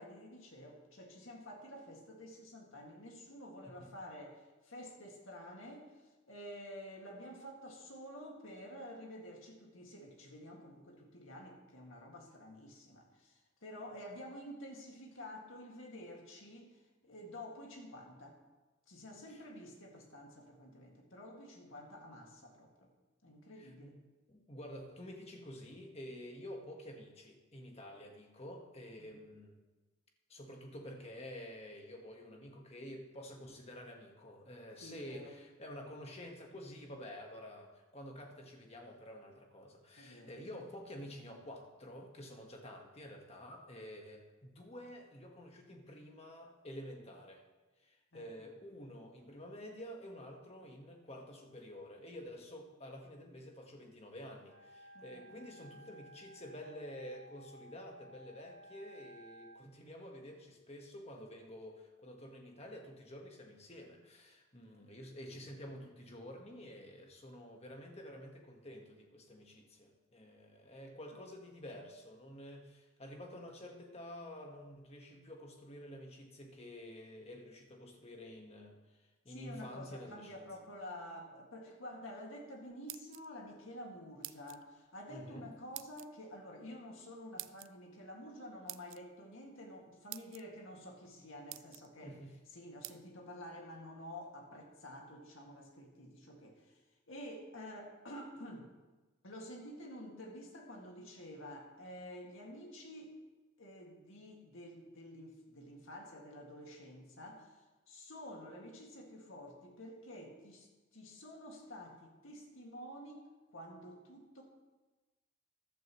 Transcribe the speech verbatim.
del liceo, cioè ci siamo fatti la festa dei sessanta anni, nessuno voleva fare feste strane, eh, l'abbiamo fatta solo per rivederci tutti insieme, ci vediamo comunque tutti gli anni, che è una roba stranissima, però eh, abbiamo intensificato il vederci eh, dopo i cinquanta. Ci siamo sempre visti abbastanza frequentemente, però dopo i cinquanta a massa proprio, è incredibile. Guarda, tu mi dici così e io ho pochi amici in Italia, dico, e, soprattutto perché io voglio un amico che possa considerare amico. Eh, sì, se è una conoscenza così, vabbè, allora quando capita ci vediamo, però è un'altra cosa. Eh, io ho pochi amici, ne ho quattro, che sono già tanti in realtà, e due li ho conosciuti in prima elementare. Eh, uno in prima media e un altro in quarta superiore, e io adesso alla fine del mese faccio ventinove anni, eh, quindi sono tutte amicizie belle consolidate, belle vecchie, e continuiamo a vederci spesso. Quando vengo, quando torno in Italia, tutti i giorni siamo insieme, mm, io, e ci sentiamo tutti i giorni, e sono veramente veramente contento di queste amicizie. Eh, è qualcosa di diverso, non è, arrivato a una certa età non riesci più a costruire le amicizie che eri riuscito a costruire in, in sì, infanzia. Sì, cambia proprio la... Guarda, l'ha detta benissimo la Michela Murgia, ha detto mm-hmm. una cosa che... Allora, io non sono una fan di Michela Murgia, non ho mai letto niente, non... fammi dire che non so chi sia, nel senso che mm-hmm. sì, ne ho sentito parlare, ma non ho apprezzato, diciamo, la scrittrice, ok. E... Uh... L'ho sentita in un'intervista quando diceva eh, gli amici eh, di, del, dell'inf dell'infanzia, dell'adolescenza sono le amicizie più forti perché ti, ti sono stati testimoni quando tutto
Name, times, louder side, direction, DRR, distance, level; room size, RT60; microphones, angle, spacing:
voice 1, 0.0-18.4 18.9-22.9 23.2-24.0 29.0-29.2 34.8-35.3 40.0-40.3 48.1-48.5 54.9-55.4 79.3-92.1 92.5-96.8 97.1-98.7 99.2-103.2 103.6-114.4, equal, 70° left, 0 dB, 2.1 m, -50 dB
voice 2, 23.6-23.9 24.3-29.6 30.3-47.4 47.8-80.5 85.1-85.5 92.0-92.4, equal, 30° left, 2 dB, 1.4 m, -50 dB
Wind instrument woodwind instrument, 54.4-59.7, right 1 dB, 80° right, 2.2 m, -57 dB
sound 1, 82.7-83.5 84.2-84.6 85.7-86.1 87.4-87.7 88.7-89.0 89.7-89.8 90.1-90.4 91.0-91.1 91.5-91.9 92.8-93.0, right 18 dB, 65° right, 0.3 m, -47 dB
14.5 x 11.5 x 3.1 m, 1.2 s
head